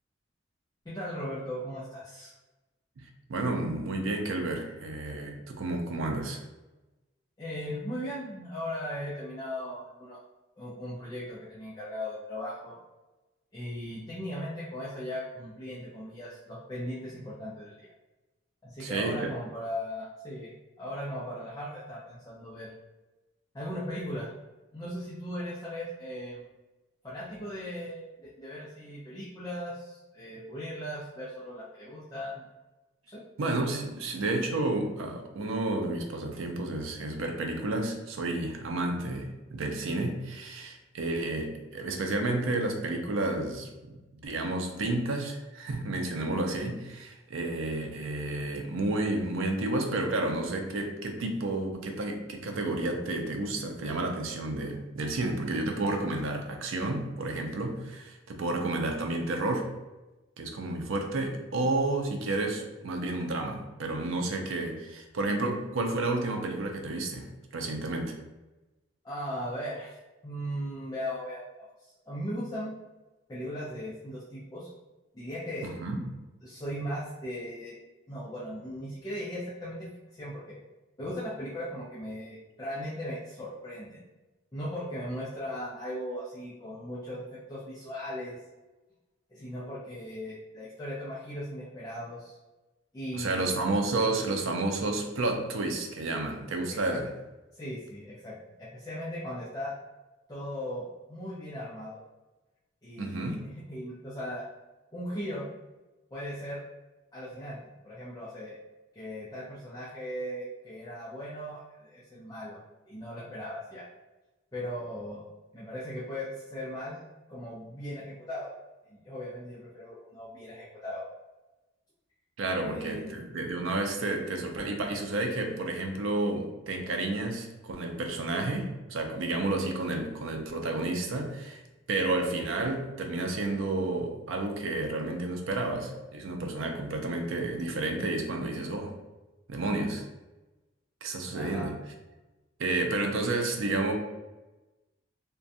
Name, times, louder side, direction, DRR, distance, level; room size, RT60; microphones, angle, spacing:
voice 1, 0.9-2.3 7.4-10.2 10.6-12.8 13.5-17.9 18.6-20.5 20.8-22.7 23.5-24.3 24.7-26.5 27.0-32.5 33.1-33.2 69.0-72.7 73.3-74.7 75.1-75.7 76.4-77.8 78.1-80.6 81.0-84.0 84.5-88.4 89.3-92.4 92.9-93.6 96.7-97.0 97.5-99.8 100.3-102.0 102.8-104.5 104.9-105.5 106.1-106.6 107.1-108.6 108.9-113.9 114.5-115.2 115.5-117.0 117.3-118.6 118.9-121.0 122.6-123.1 141.3-141.7, equal, 20° left, -7 dB, 0.4 m, -38 dB
voice 2, 3.3-6.4 18.8-19.3 33.4-59.7 60.4-68.1 75.6-76.0 93.2-97.1 103.0-103.5 122.4-131.6 131.9-139.0 139.5-140.0 141.0-141.7 142.6-143.9, right 2 dB, 85° right, 3 dB, 0.4 m, -31 dB
2.4 x 2.2 x 2.6 m, 1.1 s
head